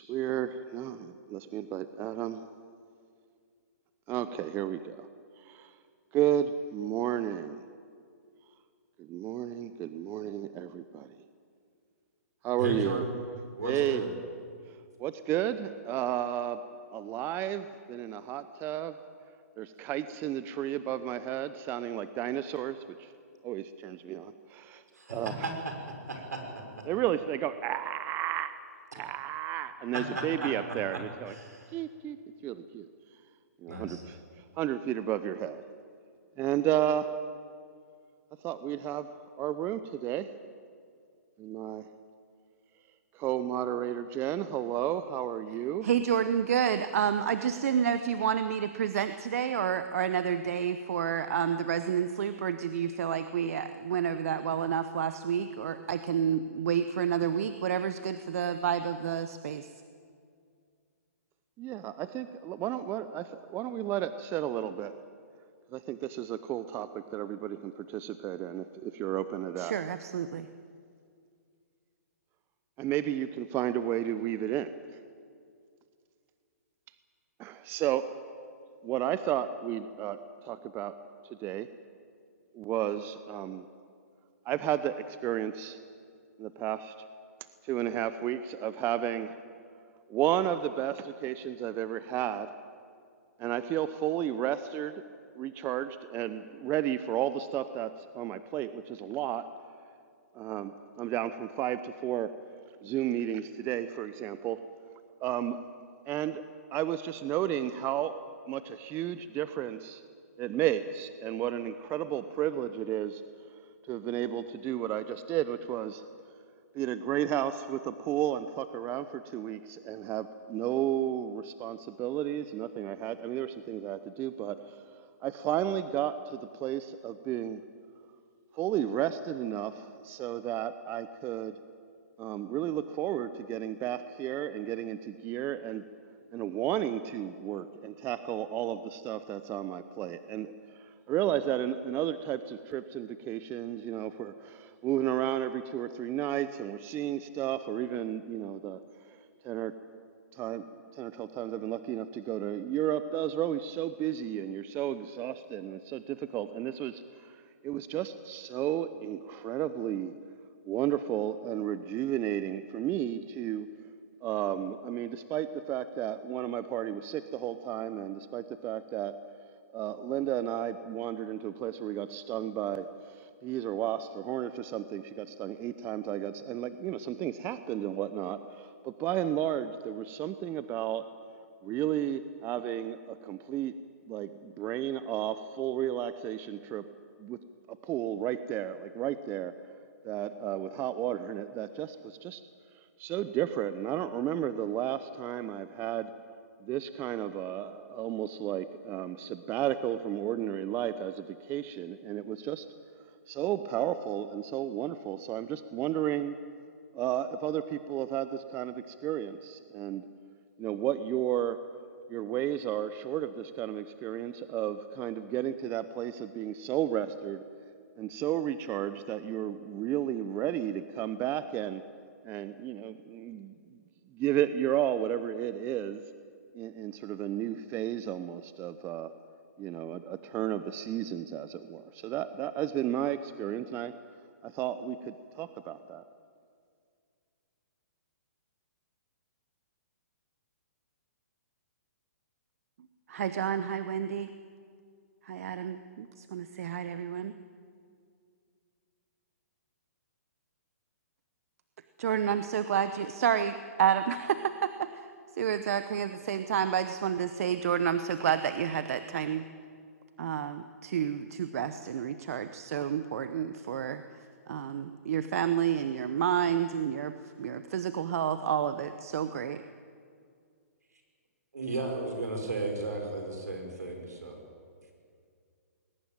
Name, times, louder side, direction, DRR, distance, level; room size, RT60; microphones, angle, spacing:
voice 1, 0.0-2.5 4.1-5.1 5.5-5.7 6.1-7.7 9.0-11.1 12.4-13.0 13.6-14.0 15.0-16.6 16.9-19.0 19.6-23.1 23.4-24.8 25.1-25.5 26.9-28.6 28.9-31.3 31.7-32.2 32.4-32.9 33.6-34.2 34.6-35.6 36.4-37.1 38.4-40.3 41.4-41.9 43.1-45.9 61.6-64.9 65.7-69.8 72.8-74.7 77.4-78.0 78.8-80.2 80.4-80.9 81.2-81.7 82.5-83.6 84.4-85.8 86.4-86.9 87.6-89.4 90.1-92.5 93.4-95.0 95.4-99.5 100.3-102.3 102.8-104.6 105.2-105.6 106.1-106.4 106.7-108.1 108.5-110.0 110.4-113.2 113.9-116.0 116.7-124.8 125.2-127.6 128.5-131.5 132.2-135.8 136.3-148.8 149.4-149.7 150.3-150.6 151.0-157.3 157.6-160.2 160.7-163.7 164.2-169.1 169.7-181.1 181.6-183.7 184.0-186.8 187.2-187.4 187.7-189.5 190.0-192.4 193.0-196.1 196.6-202.7 203.3-206.3 206.9-210.1 210.6-211.6 212.1-217.4 218.0-221.8 222.2-223.8 224.1-226.0 226.5-229.1 229.6-233.9 234.4-236.0, right 11 dB, 25° right, 13 dB, 0.8 m, -33 dB
voice 2, 12.6-13.1 13.5-14.1 24.9-25.5 26.1-26.4 30.1-30.5 30.9-31.0 31.3-31.7 33.7-34.0 271.5-274.4, right 3 dB, 80° right, 3 dB, 5.9 m, -34 dB
voice 3, 45.8-59.7 69.6-70.5 243.1-244.3 245.3-247.3 252.0-255.1 255.4-259.5 260.2-264.0 264.5-269.6, right 8 dB, 60° right, 11 dB, 0.9 m, -30 dB
21.0 x 19.0 x 9.1 m, 2.2 s
hypercardioid pair, 130°, 9 cm